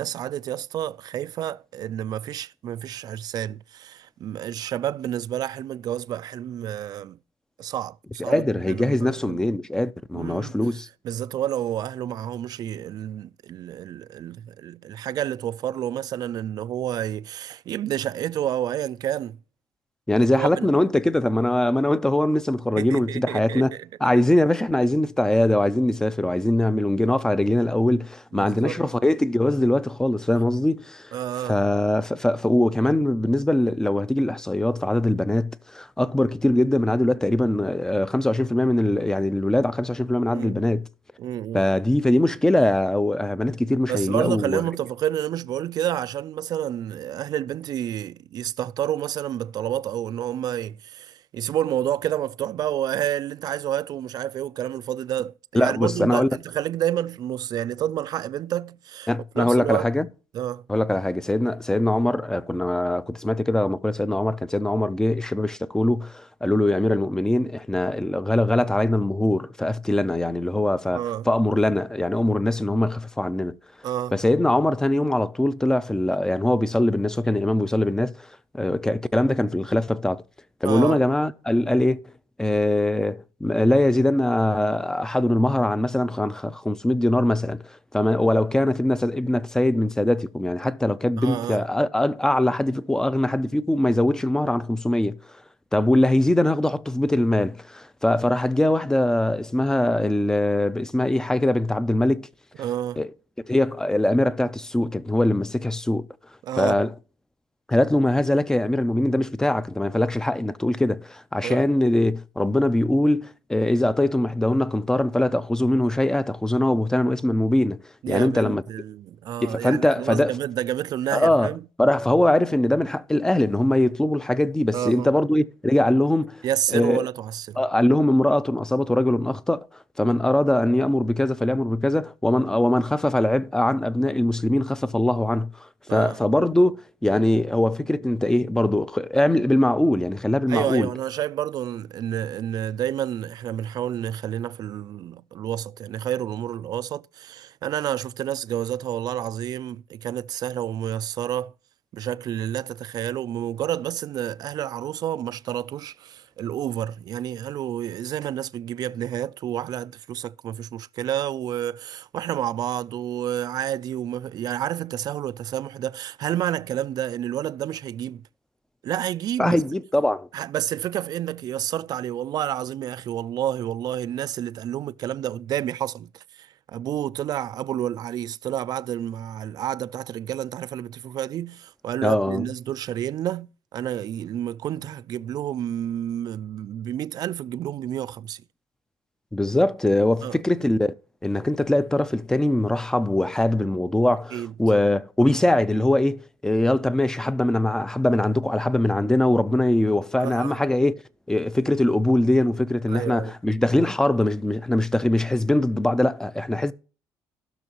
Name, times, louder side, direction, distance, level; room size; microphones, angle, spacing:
voice 1, 0.0-7.2 7.6-9.4 10.1-10.5 11.0-19.4 20.3-20.7 22.8-24.1 28.3-28.8 31.1-31.6 40.3-40.8 41.2-41.7 43.9-59.9 60.3-60.7 70.9-71.3 73.8-74.2 80.6-81.0 91.2-91.6 102.6-103.0 106.4-106.8 111.4-111.6 118.0-121.7 124.7-125.1 126.4-127.6 135.9-136.2 140.5-151.5 151.9-168.2 168.8-169.6 170.3-188.4 190.2-190.4 194.3-194.5 200.2-200.6 202.9-203.3, right 11 dB, 55° right, 0.4 m, -29 dB
voice 2, 8.3-10.9 20.1-23.8 24.0-31.1 31.5-40.9 41.5-44.6 55.5-56.4 59.1-60.1 60.7-73.5 74.1-78.3 78.5-80.2 80.6-82.0 82.4-87.6 87.9-95.2 95.7-102.3 103.0-103.1 103.5-106.1 106.6-106.9 107.7-117.8 118.1-118.6 119.4-120.3 121.1-121.5 121.8-126.4 126.7-127.0 127.6-129.7 130.0-140.9 169.4-170.3 182.0-182.5 189.3-190.9 191.2-200.9 201.3-206.7, left 1 dB, 5° left, 0.5 m, -22 dB
16.0 x 6.3 x 3.0 m
cardioid pair, 105°, 8 cm